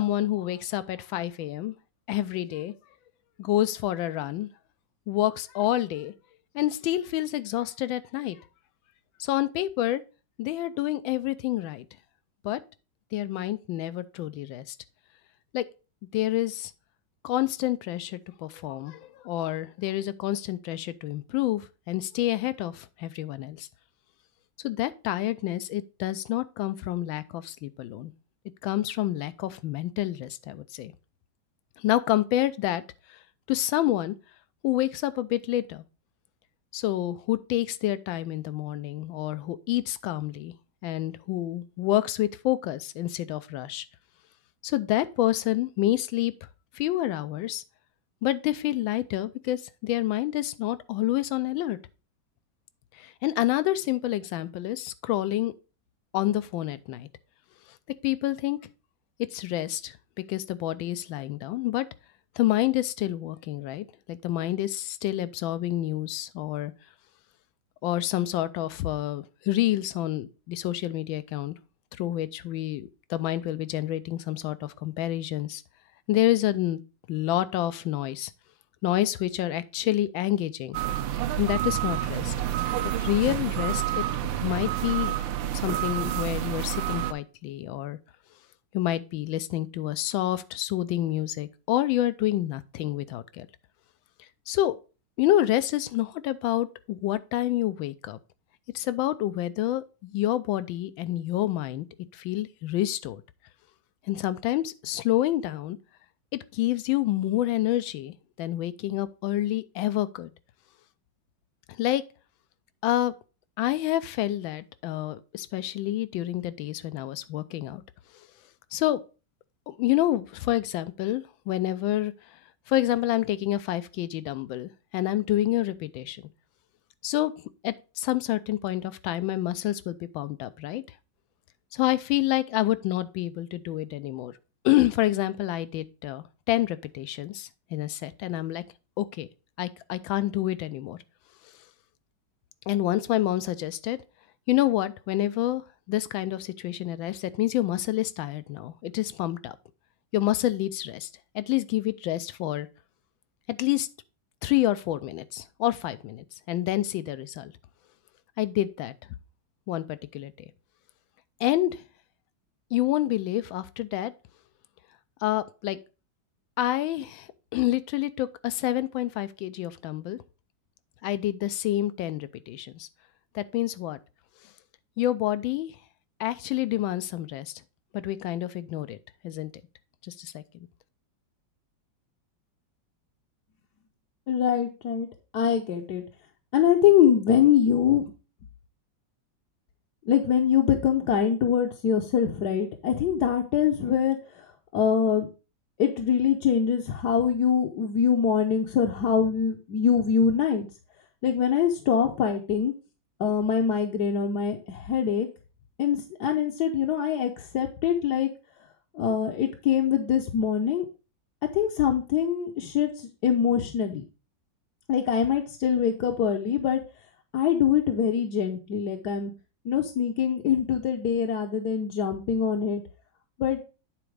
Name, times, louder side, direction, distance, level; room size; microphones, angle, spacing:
voice 1, 0.0-1.7 2.1-2.7 3.4-4.5 5.1-6.1 6.5-8.4 9.2-10.0 10.4-11.8 12.4-12.6 13.1-14.8 15.5-15.6 16.1-16.7 17.2-23.7 24.6-28.1 28.6-30.9 31.8-32.8 33.1-33.2 33.5-34.1 34.6-35.8 36.7-40.5 40.8-43.8 44.6-46.3 46.7-47.6 48.2-51.8 53.0-55.5 56.1-57.1 58.0-58.6 59.3-60.0 60.3-61.9 62.4-66.7 67.8-71.5 72.0-75.6 76.1-76.8 77.1-78.3 78.8-80.8 81.4-82.3 83.0-84.0 84.3-85.1 85.5-88.0 88.7-93.5 94.5-94.8 95.2-98.2 98.7-101.9 102.1-103.2 104.1-105.8 106.3-110.3 111.8-112.0 112.8-113.1 113.6-117.8 118.7-119.0 119.7-122.1 122.7-126.2 127.0-127.3 127.6-130.8 131.7-134.3 134.6-138.6 139.0-139.3 139.6-141.0 142.7-144.0 144.5-145.6 145.9-149.5 150.1-151.1 151.3-152.7 153.5-153.9 154.4-157.5 158.4-158.9 159.7-160.3 161.4-161.8 162.7-164.1 165.2-165.8 166.6-170.2 171.0-172.9 173.3-174.0 175.0-175.7 176.2-177.5 177.9-179.0 179.2-179.5 180.1-180.4, left 14 dB, 85° left, 1.3 m, -28 dB
sound 1, 80.7-87.1, right 11 dB, 85° right, 1.4 m, -29 dB
voice 2, 184.3-185.1 185.3-186.0 186.5-188.0 190.1-194.2 194.7-195.3 195.8-200.7 201.2-202.7 203.2-205.3 205.8-208.3 208.9-210.8 211.5-212.9 213.2-214.0 214.9-216.8 217.3-219.3 219.6-222.8 223.4-223.6, left 8 dB, 65° left, 1.2 m, -23 dB
9.1 x 4.0 x 4.8 m
omnidirectional pair, 2.1 m